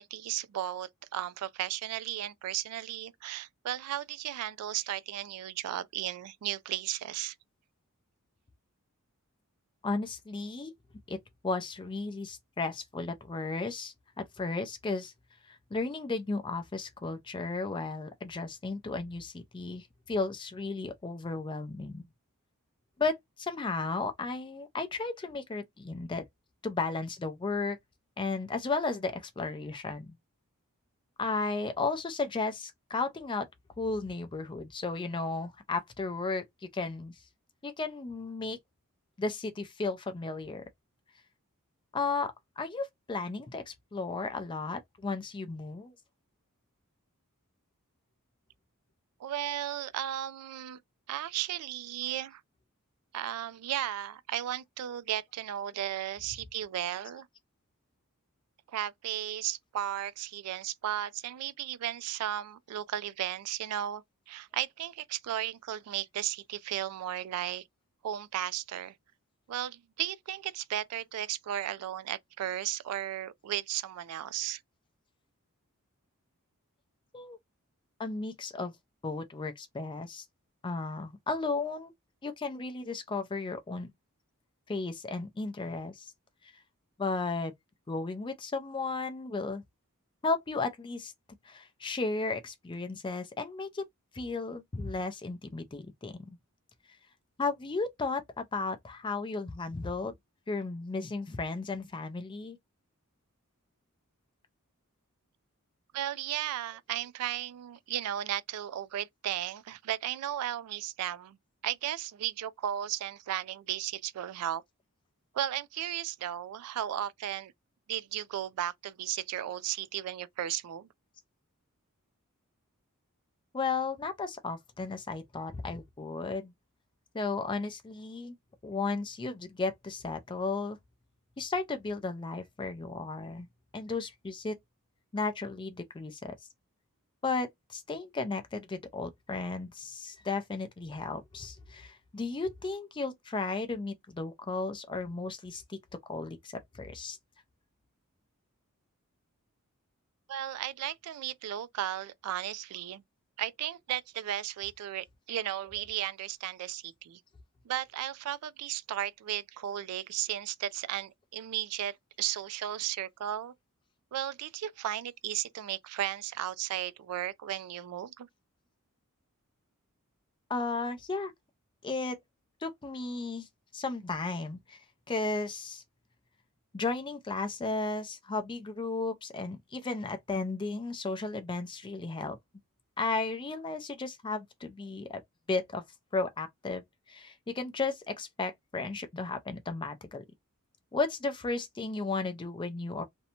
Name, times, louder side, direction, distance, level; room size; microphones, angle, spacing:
voice 1, 0.0-7.4 49.2-50.8 51.1-52.4 53.1-57.3 58.7-67.6 68.0-68.9 69.5-74.6 105.9-111.4 111.6-114.6 115.3-117.5 117.9-120.9 150.3-153.0 153.4-157.2 157.7-163.5 164.1-168.3, right 12 dB, 80° right, 0.3 m, -35 dB
voice 2, 9.8-10.7 11.1-11.2 11.4-15.1 15.5-22.0 23.0-26.2 26.6-27.8 28.2-30.2 31.2-33.5 33.8-36.4 36.7-37.1 37.6-38.6 39.2-40.6 41.9-45.9 77.1-77.4 78.0-78.7 79.0-80.2 80.6-81.9 82.2-83.9 84.7-86.1 87.0-87.5 87.9-89.6 90.2-91.1 91.4-93.8 94.1-96.4 97.4-100.1 100.5-102.6 123.5-126.5 127.1-128.3 128.6-130.8 131.4-133.5 133.7-134.6 135.1-136.3 137.2-145.8 146.1-147.2 170.5-171.3 171.8-172.2 172.6-173.5 173.7-174.8 175.1-175.8 176.7-182.4 183.0-185.2 185.5-185.8 186.1-190.2 190.9-193.0, left 3 dB, 20° left, 0.4 m, -34 dB
2.6 x 2.1 x 2.8 m
head